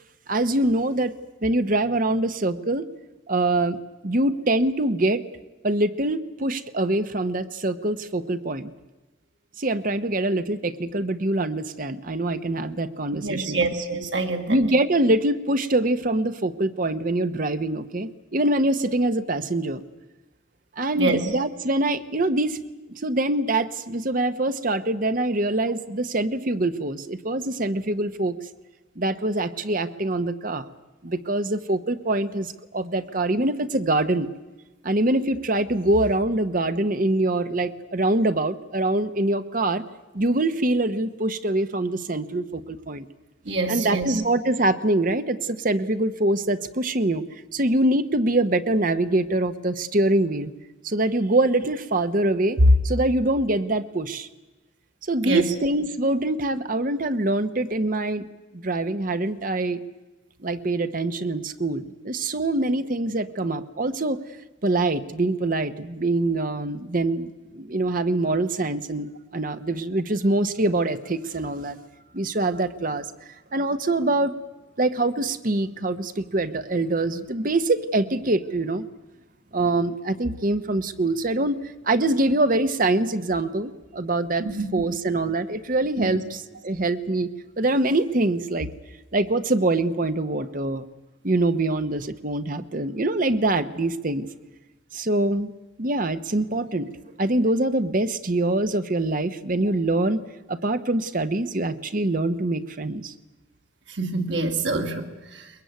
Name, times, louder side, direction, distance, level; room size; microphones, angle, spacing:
voice 1, 0.3-1.1 1.4-2.9 3.3-5.2 5.6-8.7 9.6-13.6 14.5-19.8 20.8-22.6 22.9-28.4 29.0-30.6 31.0-34.3 34.8-39.8 40.1-43.1 43.7-47.2 47.5-50.5 50.8-54.3 55.1-58.2 58.5-59.8 60.4-64.2 64.6-71.8 72.1-73.1 73.5-74.3 74.8-78.8 79.5-84.4 84.7-87.3 87.6-88.7 89.1-90.8 91.2-94.3 94.9-95.5 95.8-96.9 97.2-100.2 100.5-103.1, right 2 dB, 45° right, 1.0 m, -24 dB
voice 2, 13.2-14.6 20.9-21.2 43.5-44.2 55.2-55.4 84.4-85.0 86.0-86.2 103.9-105.5, right 3 dB, 65° right, 2.4 m, -27 dB
22.0 x 21.5 x 9.4 m
head